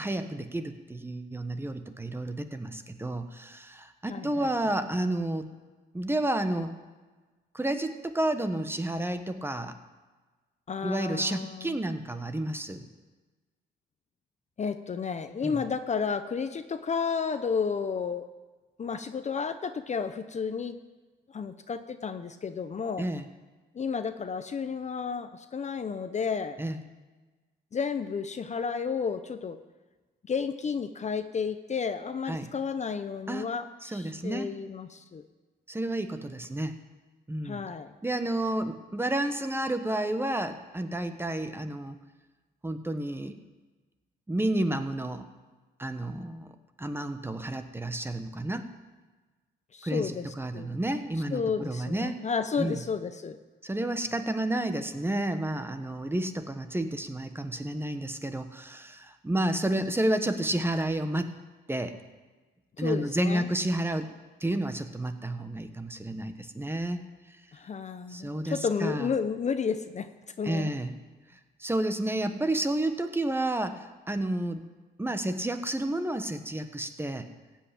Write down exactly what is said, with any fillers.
早くできるっていうような料理とかいろいろ出てますけど、あとはいはい。は、あの、では、あの、クレジットカードの支払いとか、いわゆる借ああ。金なんかはあります？えっとね、うん。今だからクレジットカード、ま、仕事があった時は普通に、あの、使ってたんですけども、ええ、今だから収入が少ないので、ええ。全部支払いをちょっと現金に変えていて、あんまりはい。使わないようにあ、はそうでしてすね。います。それはいいことですね。うん。はい。で、あの、バランスがある場合は、あ、だいたい、あの、ほんとにミニマムの、あの、アマウントを払ってらっしゃるのかな？クレジットカーそうですね。ドのね、今のとそうころはですね。あ、ね。そうですうん。そうです。それは仕方がないですね。まあ、あの、利子とかがついてしまいかもしれないんですけど、まあ、それそれはちょっと支払いを待って、あそうでの、全額すね。支払うっていうのはちょっと待った方がいいかもしれないですね。はい。そうでちょっとむむすか。無理ですね、そえのえ。そうですね、やっぱりそういう時は、あの、まあ、節約するものは節約して、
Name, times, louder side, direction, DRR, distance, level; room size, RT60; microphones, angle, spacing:
voice 1, 0.0-5.5 5.9-6.7 7.5-9.8 10.8-12.8 15.4-15.6 23.0-23.3 26.6-26.8 32.3-32.5 33.3-33.5 33.8-34.5 35.7-36.7 37.3-37.6 38.0-42.0 42.6-43.4 44.3-45.2 45.8-46.5 46.8-48.7 49.8-52.2 52.6-52.8 53.6-61.3 61.7-61.9 62.8-64.1 64.4-67.0 68.1-69.1 70.4-70.9 71.3-74.7 75.0-77.3, right 1 dB, 10° right, 8 dB, 1.0 m, -31 dB
voice 2, 4.1-4.5 10.7-11.8 14.6-18.3 18.8-20.8 21.3-23.1 23.7-26.6 27.7-29.6 30.2-35.2 37.4-37.9 49.7-50.7 51.3-53.4 62.8-63.5 67.5-70.1 70.4-70.7, left 6 dB, 35° left, 10 dB, 0.7 m, -32 dB
15.5 x 5.7 x 8.6 m, 1.3 s
cardioid pair, 90°, 20 cm